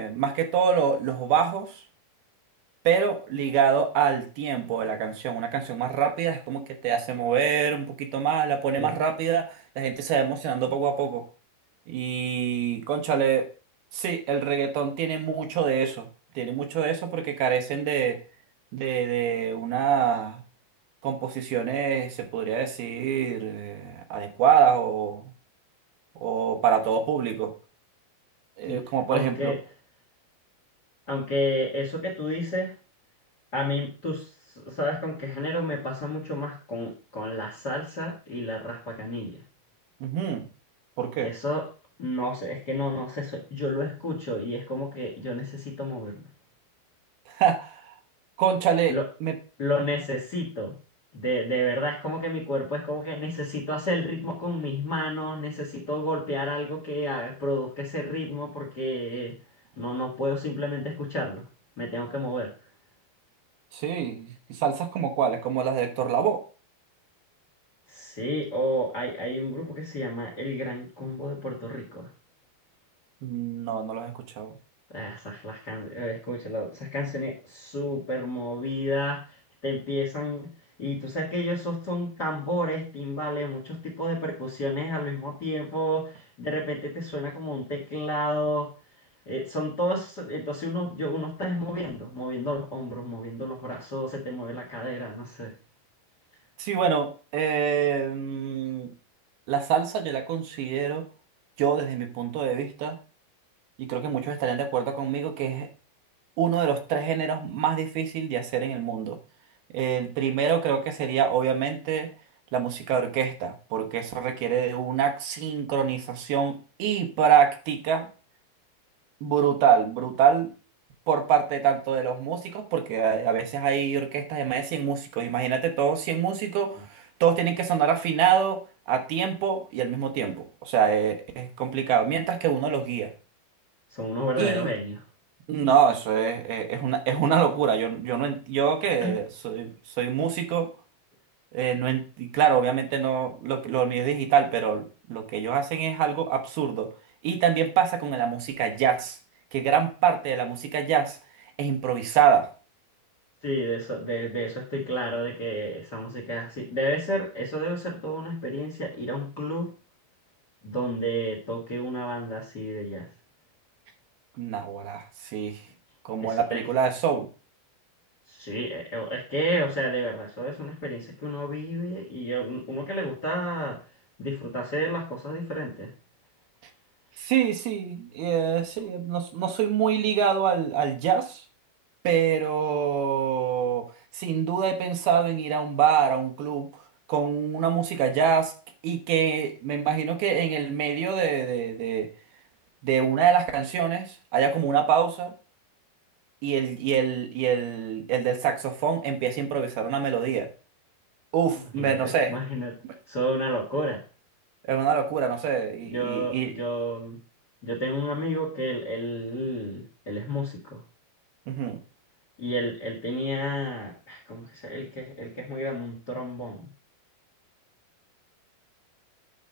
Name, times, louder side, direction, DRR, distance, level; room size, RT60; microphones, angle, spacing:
voice 1, 0.0-1.8 2.8-11.3 11.9-13.5 13.9-16.1 16.4-18.2 18.7-20.4 21.0-25.2 26.2-27.5 28.6-29.6 40.0-40.5 41.0-41.3 47.3-47.9 48.4-49.3 63.7-66.4 73.2-74.6 96.6-98.9 99.5-101.1 101.6-103.0 103.8-105.7 106.4-109.2 109.7-112.1 112.5-118.1 119.2-120.5 121.1-128.6 128.9-133.1 134.4-134.7 135.5-139.7 140.0-140.7 141.5-146.9 147.2-149.2 149.5-151.2 151.6-152.5 164.4-165.1 165.3-165.6 166.1-167.3 177.2-181.4 182.0-183.9 184.1-186.7 187.1-188.5 188.8-192.1 192.8-195.3 196.4-200.5 201.3-202.3 204.6-206.5 211.5-211.8, right 8 dB, 75° right, 6 dB, 3.1 m, -25 dB
voice 2, 29.1-29.6 31.1-32.7 33.5-39.4 41.2-41.7 42.0-46.3 48.9-49.1 49.6-50.8 51.1-59.3 59.8-61.4 61.8-62.5 67.9-72.1 74.9-80.5 80.8-88.7 89.2-95.5 133.9-135.0 139.0-139.1 153.4-159.7 160.6-163.1 166.2-166.6 168.3-173.8 174.2-175.9 201.5-202.7 203.1-204.0 205.8-207.2 207.6-210.8 212.4-216.7, equal, 40° left, 0 dB, 1.7 m, -31 dB
9.9 x 5.0 x 5.2 m, 0.35 s
omnidirectional pair, 4.4 m